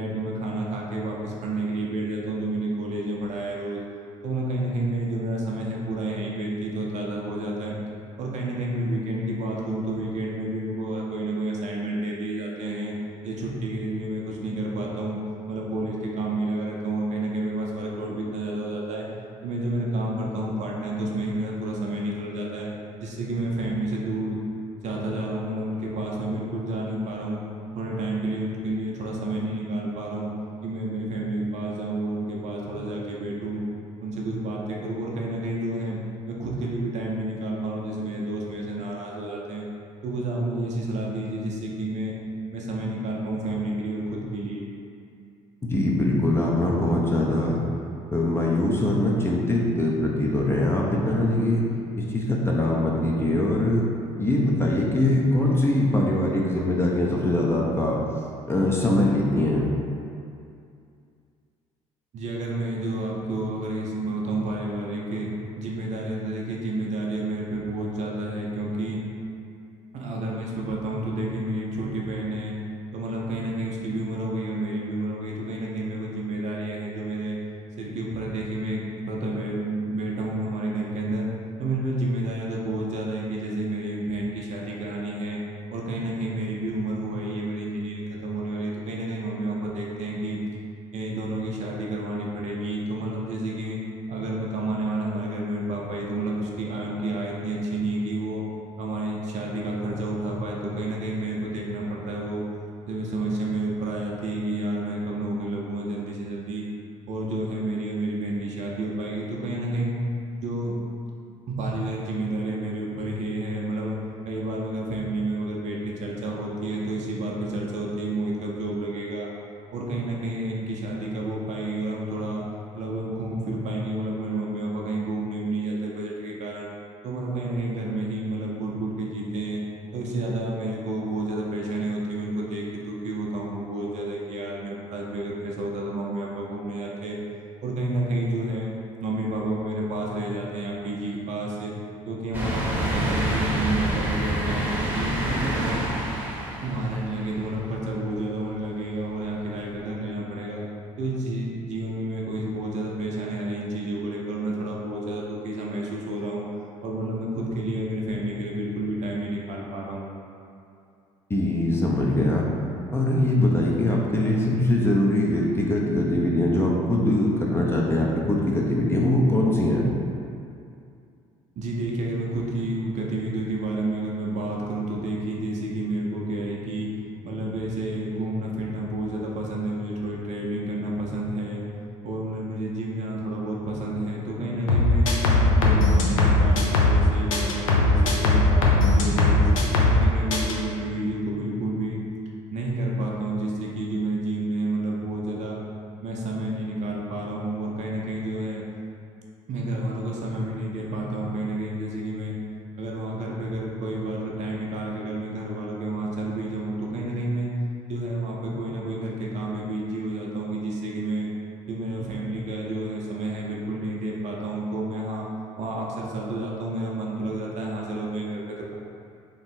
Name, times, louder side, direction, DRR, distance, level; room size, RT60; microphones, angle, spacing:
voice 1, 0.0-3.8 4.2-7.8 8.2-12.9 13.2-15.2 15.5-19.1 19.4-22.7 23.0-24.4 24.8-27.4 27.7-30.3 30.6-33.6 34.0-36.0 36.3-39.6 40.0-42.1 42.5-44.7 62.1-65.3 65.6-69.0 69.9-72.6 72.9-77.4 77.8-81.3 81.6-85.4 85.7-90.4 90.9-93.8 94.1-98.4 98.8-102.4 102.9-106.6 107.1-109.9 110.4-110.8 111.5-114.0 114.2-119.3 119.7-122.4 122.7-126.7 127.0-129.6 129.9-137.2 137.6-138.7 139.0-141.7 142.0-145.1 145.5-145.9 146.6-150.6 151.0-156.5 156.8-160.0 171.6-176.9 177.2-181.6 182.0-185.1 185.4-192.0 192.5-195.6 196.0-198.6 199.5-202.4 202.8-207.5 207.9-211.3 211.7-215.2 215.6-218.8, right 1 dB, 45° right, -2 dB, 0.7 m, -30 dB
voice 2, 45.6-47.6 48.1-51.6 51.9-53.8 54.2-58.0 58.5-59.7 161.3-162.5 162.9-169.9, left 1 dB, 15° left, -3 dB, 0.6 m, -22 dB
sound 1, 142.3-147.9 148.4-148.5 149.8-149.9, right 1 dB, 10° right, 1.0 m, -27 dB
sound 2, 184.7-187.0 187.3-190.0 190.3-190.5, left 2 dB, 75° left, 0.5 m, -19 dB
3.4 x 3.0 x 4.2 m, 2.4 s
figure-of-eight pair, 50°, 17 cm